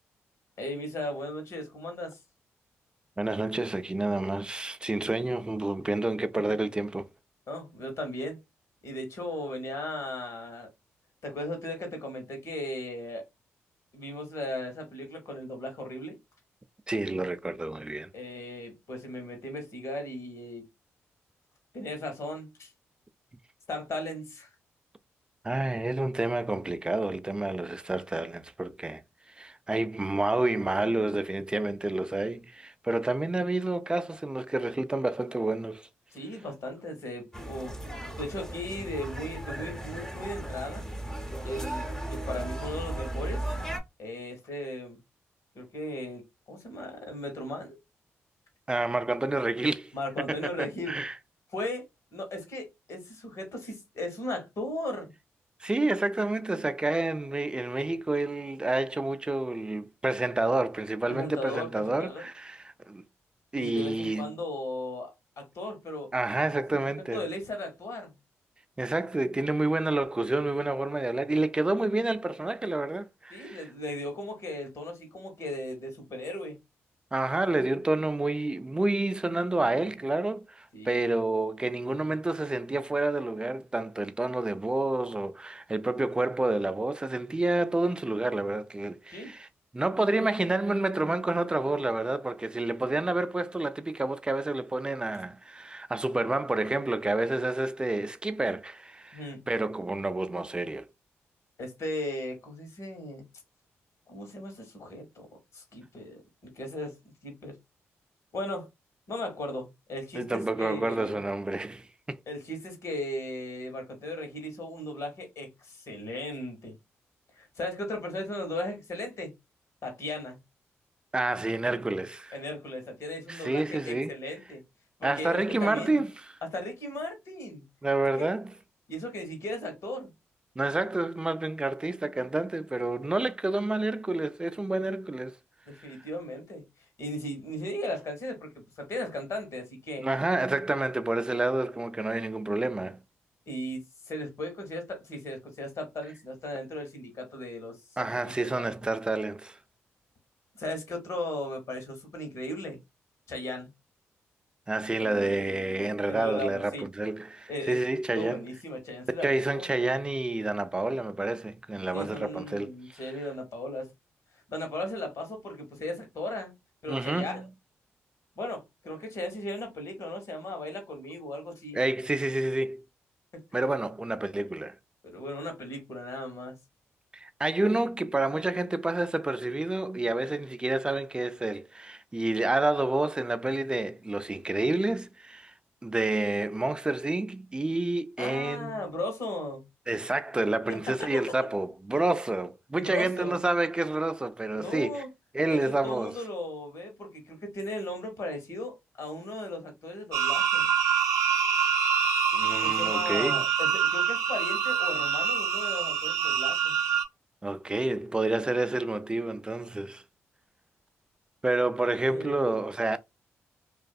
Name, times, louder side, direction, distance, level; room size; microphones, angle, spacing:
voice 1, 0.6-2.2 7.5-8.4 8.8-10.7 11.2-13.2 13.9-16.2 18.1-20.7 21.7-22.7 23.7-24.5 36.1-37.8 38.2-40.8 41.4-43.5 44.0-45.0 45.5-47.8 49.9-50.9 51.5-51.9 52.1-55.1 61.1-62.3 63.6-65.1 65.4-66.1 66.7-68.1 73.3-76.6 80.7-81.0 89.1-89.3 99.1-99.4 101.6-103.2 104.1-105.3 105.5-107.0 107.2-107.6 108.3-108.7 109.1-111.2 112.3-116.7 117.3-119.3 119.8-120.4 122.3-124.6 125.0-126.0 126.4-127.7 128.2-128.3 128.9-130.1 135.7-136.6 137.0-140.1 143.5-148.6 150.5-152.8 153.3-153.7 154.8-156.9 157.5-157.8 158.1-159.7 161.9-163.9 164.5-166.5 166.8-167.4 168.4-171.8 175.0-176.6 188.2-189.7 190.7-191.2 192.7-193.4 194.5-195.1 195.5-200.7 202.6-206.7 212.1-212.6, left 1 dB, 65° left, 1.1 m, -37 dB
voice 2, 3.2-7.1 16.9-18.1 25.4-29.0 29.4-35.9 48.7-49.9 50.6-51.1 55.6-63.0 63.5-64.3 66.1-67.2 68.8-73.6 77.1-89.5 89.7-100.8 110.1-112.2 121.1-122.4 123.3-124.1 125.0-126.1 127.8-128.5 130.6-135.4 135.8-136.0 140.0-143.0 148.0-149.6 154.7-158.4 159.2-163.0 166.9-167.4 171.7-172.8 173.5-174.7 177.1-185.5 185.8-188.8 189.9-195.0 195.3-196.1 202.3-203.4 207.4-210.0 211.4-213.0, right 2 dB, 15° right, 0.4 m, -29 dB
sound 1, 37.3-43.8, right 1 dB, 10° left, 0.7 m, -36 dB
sound 2, 200.1-207.0, right 7 dB, 85° right, 0.4 m, -26 dB
2.5 x 2.4 x 2.3 m
supercardioid pair, 55°, 5 cm